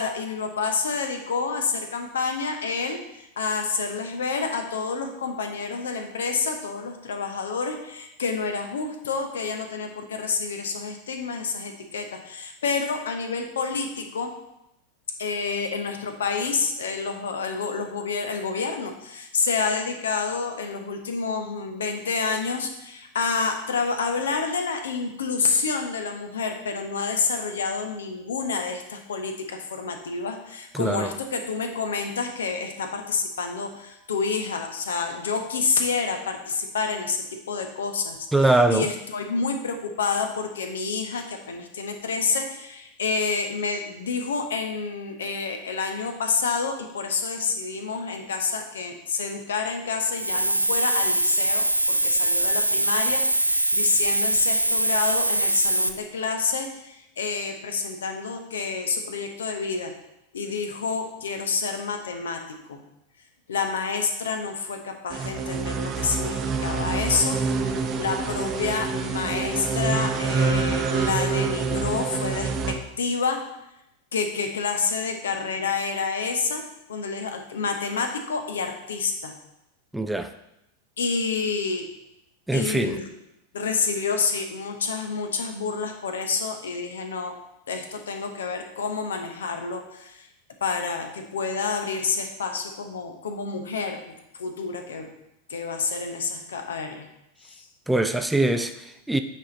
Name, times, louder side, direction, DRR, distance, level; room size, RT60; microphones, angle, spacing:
voice 1, 0.0-14.3 15.2-38.2 38.7-59.9 60.3-62.4 62.7-62.8 63.5-67.4 68.0-73.4 74.1-76.6 76.9-79.3 81.0-81.9 82.5-83.1 83.5-87.3 87.7-90.3 90.6-94.0 94.4-95.1 95.5-97.1 97.5-97.7, left 5 dB, 65° left, 5 dB, 0.8 m, -28 dB
voice 2, 30.7-31.1 38.3-38.9 79.9-80.3 82.5-83.0 97.9-99.2, right 2 dB, 5° right, 7 dB, 0.4 m, -22 dB
Hiss, 50.1-55.9, right 1 dB, 85° right, 0.4 m, -23 dB
sound 1, 65.1-72.7, right 4 dB, 30° right, 0.7 m, -26 dB
8.8 x 3.6 x 4.0 m, 0.85 s
figure-of-eight pair, 90°, 0 cm